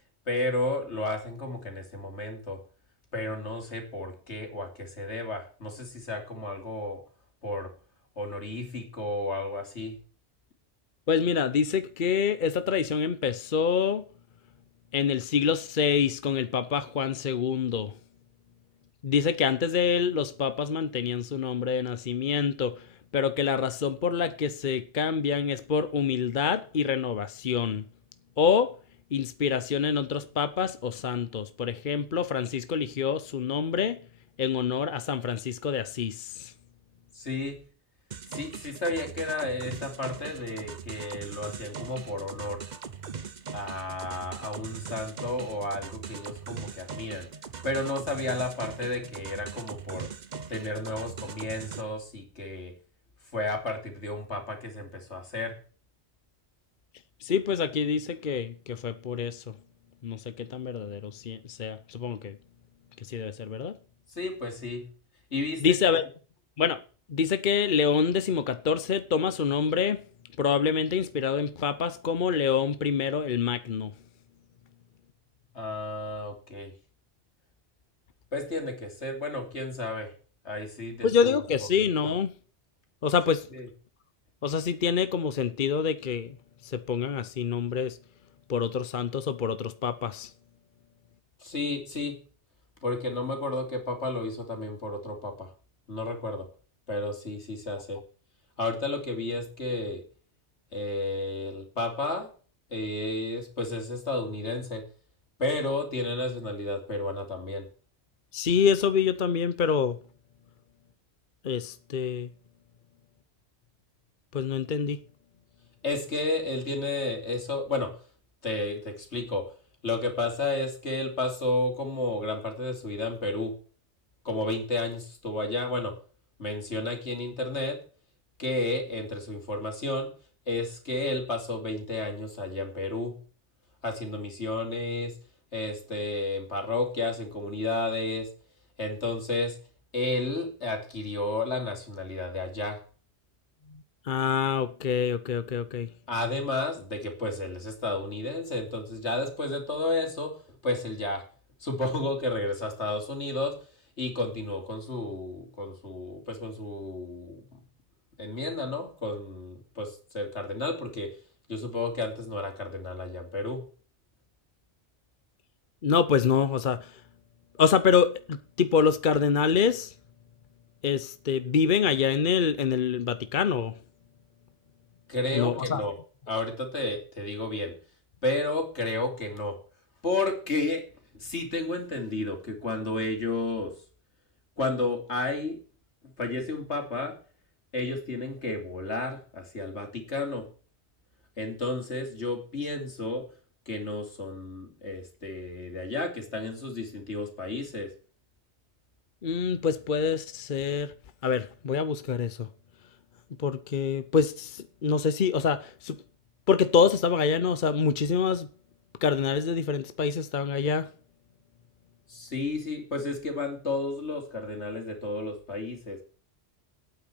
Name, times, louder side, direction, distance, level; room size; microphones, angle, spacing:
voice 1, 0.3-2.6 3.1-7.0 7.4-7.7 8.2-10.0 37.1-37.6 38.3-42.6 43.5-47.3 47.6-50.1 50.5-52.7 53.3-55.6 64.1-64.9 65.3-65.8 75.5-76.7 78.3-80.1 80.4-81.1 83.5-83.7 91.4-92.2 92.8-95.5 95.9-96.5 96.9-98.0 98.6-100.0 100.7-102.3 102.7-104.8 105.4-107.7 115.8-117.9 118.4-119.5 119.8-123.5 124.2-125.9 126.4-127.8 128.4-130.1 130.5-133.1 133.8-135.1 135.5-138.3 138.8-139.6 139.9-142.8 146.1-151.2 151.6-153.6 154.0-157.4 158.2-161.2 161.5-163.6 175.1-175.9 176.3-177.8 178.2-179.6 180.0-180.8 181.1-183.7 184.6-185.6 186.2-187.1 187.7-190.4 191.4-193.2 193.7-197.9 212.1-216.0, left 2 dB, 80° left, 3.3 m, -32 dB
voice 2, 11.1-14.0 14.9-18.0 19.0-27.8 28.4-28.7 29.1-34.0 34.4-36.5 57.2-59.4 60.0-62.4 63.0-63.8 65.6-66.1 66.6-66.8 67.1-70.0 70.4-73.9 81.0-82.3 83.0-83.5 84.4-86.4 86.6-88.0 88.5-90.3 108.3-110.0 111.4-112.3 114.3-115.0 144.0-145.9 165.8-167.0 167.6-169.9 170.8-173.7 175.3-175.9 199.2-200.9 201.2-202.5 203.4-206.0 206.5-208.5 209.0-210.9, left 6 dB, 50° left, 0.9 m, -26 dB
sound 1, 38.1-51.8, right 6 dB, 45° right, 0.9 m, -40 dB
9.1 x 7.9 x 8.8 m
omnidirectional pair, 1.2 m